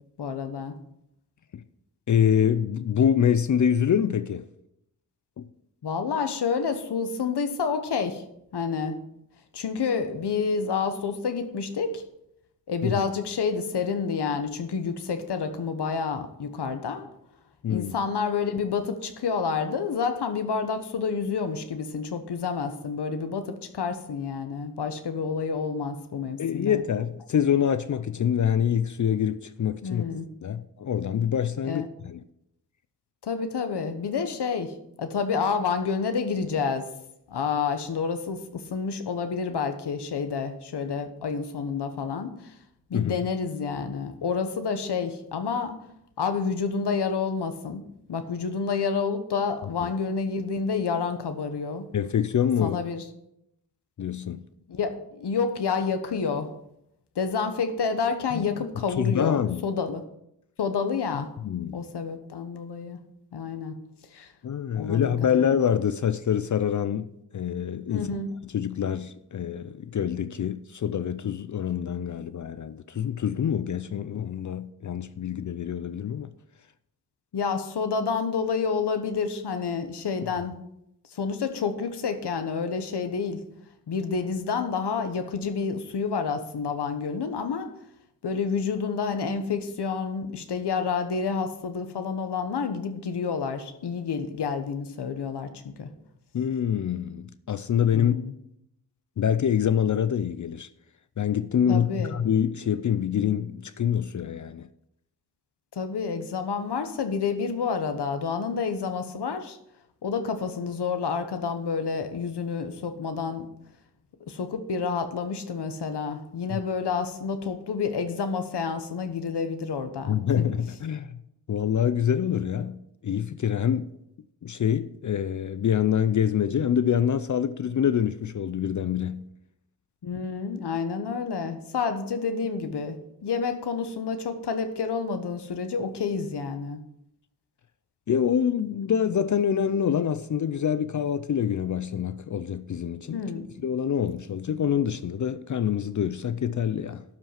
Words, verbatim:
bu arada. Ee, bu mevsimde yüzülür mü peki? Vallahi şöyle su ısındıysa okey. Hani çünkü biz Ağustos'ta gitmiştik. E Hı birazcık şeydi, serindi yani. Çünkü yüksekte, rakımı bayağı yukarıda. hı. İnsanlar böyle bir batıp çıkıyorlardı. Zaten bir bardak suda yüzüyormuş gibisin. Çok yüzemezsin. Böyle bir batıp çıkarsın yani. Başka bir olayı olmaz bu E, mevsimde. yeter. Sezonu açmak için ve hani ilk suya girip çıkmak için Hmm. aslında oradan bir başlangıç E, yani. tabii tabii. Bir de şey, e, tabii aa, Van Gölü'ne de gireceğiz. Aa, şimdi orası ıs- ısınmış olabilir belki şeyde, şöyle ayın sonunda falan. Hı Bir hı. deneriz yani. Orası da şey ama abi vücudunda yara olmasın. Bak vücudunda yara olup da Van Gölü'ne girdiğinde yaran kabarıyor. Enfeksiyon mu Sana bir diyorsun? ya, yok ya, yakıyor. Dezenfekte ederken yakıp kavuruyor. Tuzdan. Sodalı. Sodalı ya. Hmm. O sebepten dolayı. Aynen. Ha, Ona öyle dikkat haberler et. vardı. Saçları sararan e, Hı hı. insanlar, çocuklar e, göldeki soda ve tuz oranından galiba herhalde. Tuz, tuzlu mu? Gerçi onu da yanlış bir bilgi de veriyor olabilirim ama. Ya sodadan dolayı olabilir hani şeyden. Sonuçta çok yüksek yani, öyle şey değil. Bir denizden daha yakıcı bir suyu var aslında Van Gölü'nün ama böyle vücudunda hani enfeksiyon, işte yara, deri hastalığı falan olanlar gidip giriyorlar. İyi gel geldiğini söylüyorlar çünkü. Hmm, aslında benim Hmm. belki egzamalara da iyi gelir. Ben gittim mi mutlaka Tabii. bir şey yapayım, bir gireyim, çıkayım o suya yani. Tabii egzaman varsa birebir bu arada. Doğan'ın da egzaması var. O da kafasını zorla arkadan böyle yüzünü sokmadan sokup bir rahatlamıştı mesela. Yine böyle aslında toplu bir egzama seansına girilebilir orada. Vallahi güzel olur ya. İyi fikir. Hem şey e, bir yandan gezmece hem de bir yandan sağlık turizmine dönüşmüş oldu birdenbire. Hmm, aynen öyle. Sadece dediğim gibi yemek konusunda çok talepkar olmadığın sürece okeyiz yani. E o da zaten önemli olan aslında güzel bir kahvaltıyla güne başlamak olacak bizim için. Hmm. Keyifli olan o olmuş olacak. Onun dışında da karnımızı doyursak yeterli ya.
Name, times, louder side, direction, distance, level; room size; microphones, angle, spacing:
voice 1, 0.2-0.7 5.8-8.2 8.5-9.0 9.5-12.0 12.7-17.1 17.7-26.8 29.8-30.3 31.6-31.9 33.2-36.9 37.3-42.5 42.9-45.8 46.2-51.9 52.6-53.0 54.7-56.5 57.2-60.0 60.6-61.3 61.7-63.0 63.3-63.7 64.1-64.3 64.7-65.4 67.9-68.3 77.3-80.5 81.1-83.4 83.9-87.7 88.2-95.9 97.9-98.3 101.7-102.1 105.8-109.6 110.0-113.5 114.3-120.5 130.0-136.8 143.1-143.5, left 5 dB, 85° left, 1.2 m, -29 dB
voice 2, 2.1-4.4 5.4-5.5 12.8-13.0 17.6-17.9 26.4-30.0 30.4-32.2 42.9-43.1 49.8-49.9 51.9-52.8 54.0-54.5 58.3-58.4 59.0-59.7 61.4-61.8 64.4-68.1 68.5-76.3 96.3-98.2 99.2-100.7 101.2-104.7 116.5-116.6 120.1-121.2 121.5-123.9 124.4-129.3 138.1-143.2 143.6-147.0, left 8 dB, 50° left, 0.5 m, -26 dB
12.0 x 5.5 x 5.8 m
wide cardioid pair, 125°, 39 cm